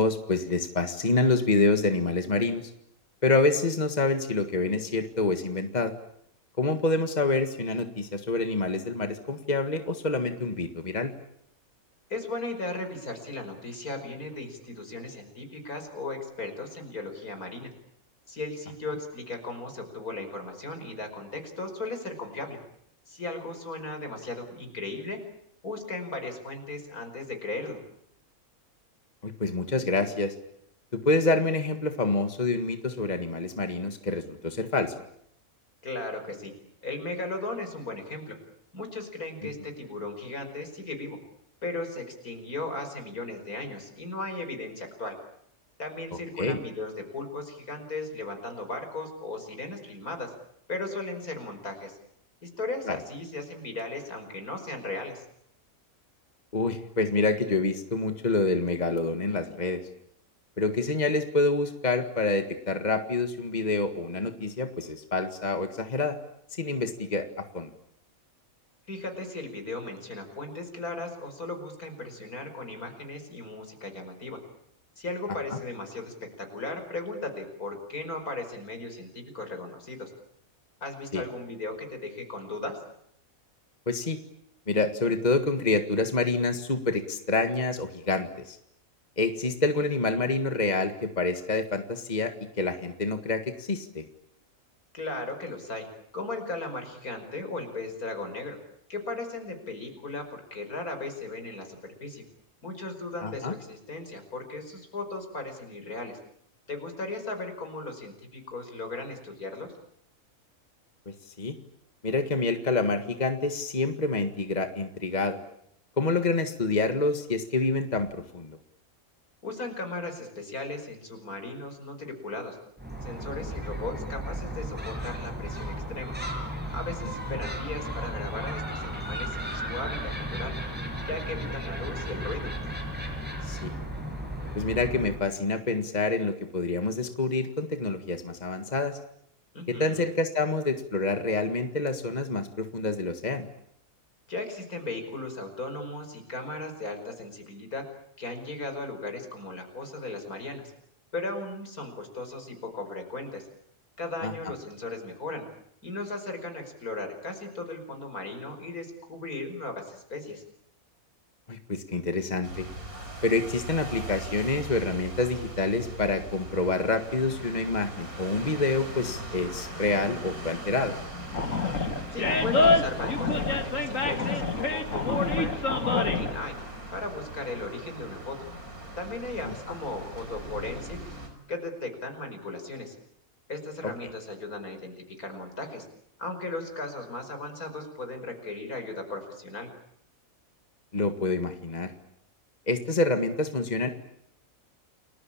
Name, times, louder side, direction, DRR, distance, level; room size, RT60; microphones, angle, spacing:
voice 1, 0.0-2.7 3.2-5.9 6.6-11.1 29.2-30.3 30.9-34.9 46.4-46.6 52.9-53.0 56.5-59.8 60.6-66.2 66.6-67.3 67.5-67.7 81.1-81.2 83.9-84.2 84.7-88.6 89.2-92.3 92.6-94.0 103.2-103.5 111.1-111.5 112.0-115.4 116.0-118.6 127.3-127.4 133.4-133.7 134.6-139.0 139.7-143.5 154.2-154.3 161.5-162.7 163.2-170.9 179.4-179.5 190.9-191.9 192.7-193.9, left 3 dB, 30° left, 7 dB, 1.9 m, -27 dB
voice 2, 12.1-17.7 18.3-22.6 23.1-25.2 25.6-27.8 35.8-36.5 36.8-38.4 38.7-41.2 41.6-45.2 45.8-50.3 50.7-52.0 52.4-55.2 68.9-74.4 75.0-80.1 80.8-82.8 94.9-95.9 96.1-98.6 98.9-102.2 102.6-106.2 106.7-109.7 119.4-122.6 123.0-126.2 126.7-130.5 131.1-132.5 139.5-140.1 144.3-147.9 148.2-150.7 151.1-153.4 154.0-155.5 155.8-160.4 172.1-176.5 176.9-178.4 179.0-181.0 181.5-183.0 183.5-185.8 186.2-189.7, left 2 dB, 90° left, 6 dB, 5.7 m, -36 dB
Gull seagull, 122.8-135.2, equal, 5° right, 5.8 m, -35 dB
sound 1, 162.4-181.3, right 1 dB, 80° right, 5.6 m, -40 dB
Animal, 171.3-176.3, left 3 dB, 60° left, 2.5 m, -26 dB
29.5 x 21.0 x 8.8 m, 0.72 s
omnidirectional pair, 1.5 m